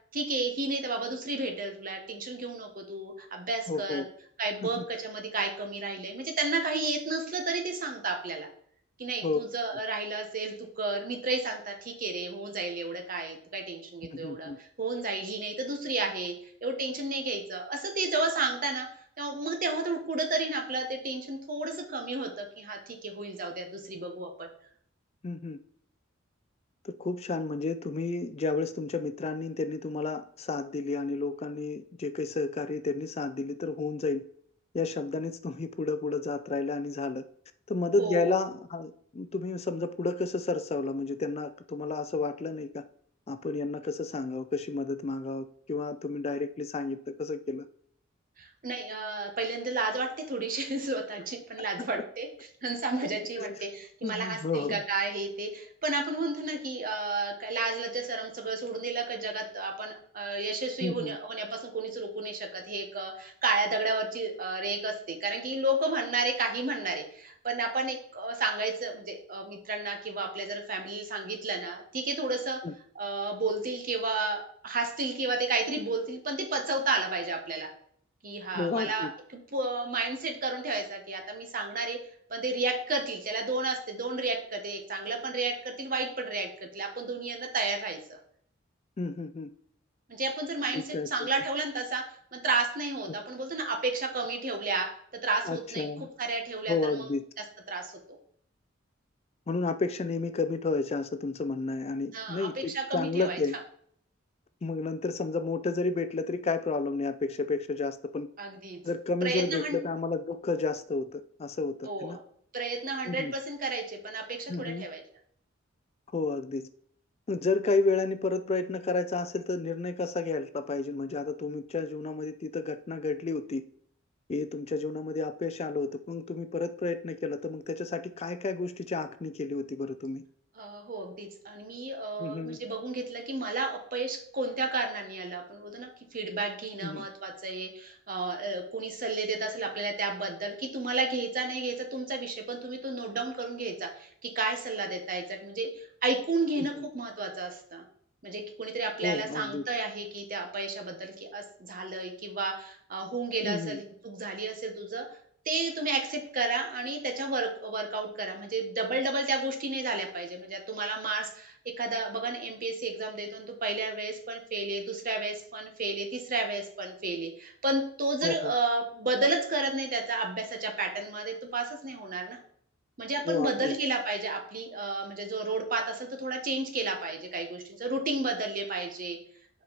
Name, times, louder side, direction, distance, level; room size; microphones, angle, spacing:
voice 1, 0.1-4.1 4.4-8.5 9.0-16.3 16.6-18.9 19.2-24.5 38.0-38.4 48.4-52.3 52.6-72.6 72.9-77.7 78.2-79.1 79.5-82.0 82.3-88.2 90.1-92.0 92.3-94.9 95.2-95.9 96.2-97.1 97.7-97.9 102.1-103.4 108.4-108.8 109.2-109.8 111.8-112.1 112.5-115.0 130.6-147.8 148.2-155.0 155.4-172.4 173.0-179.2, right 3 dB, 45° right, 1.3 m, -32 dB
voice 2, 3.7-4.1 4.6-4.8 9.2-9.4 14.1-14.6 25.2-25.6 26.8-34.2 34.7-37.2 37.7-42.8 43.3-47.6 53.4-53.6 54.0-54.8 60.8-61.2 72.6-72.7 78.5-79.1 89.0-89.5 90.7-91.3 93.1-93.2 95.5-96.1 96.7-97.2 99.5-103.6 104.6-108.3 108.8-112.2 113.1-113.3 114.5-114.9 116.1-116.7 117.3-123.6 124.3-130.2 132.2-132.6 136.8-137.1 146.6-146.9 149.0-149.7 153.4-153.8 168.2-168.5 173.3-173.7, left 3 dB, 30° left, 0.4 m, -31 dB
7.2 x 4.6 x 4.0 m
head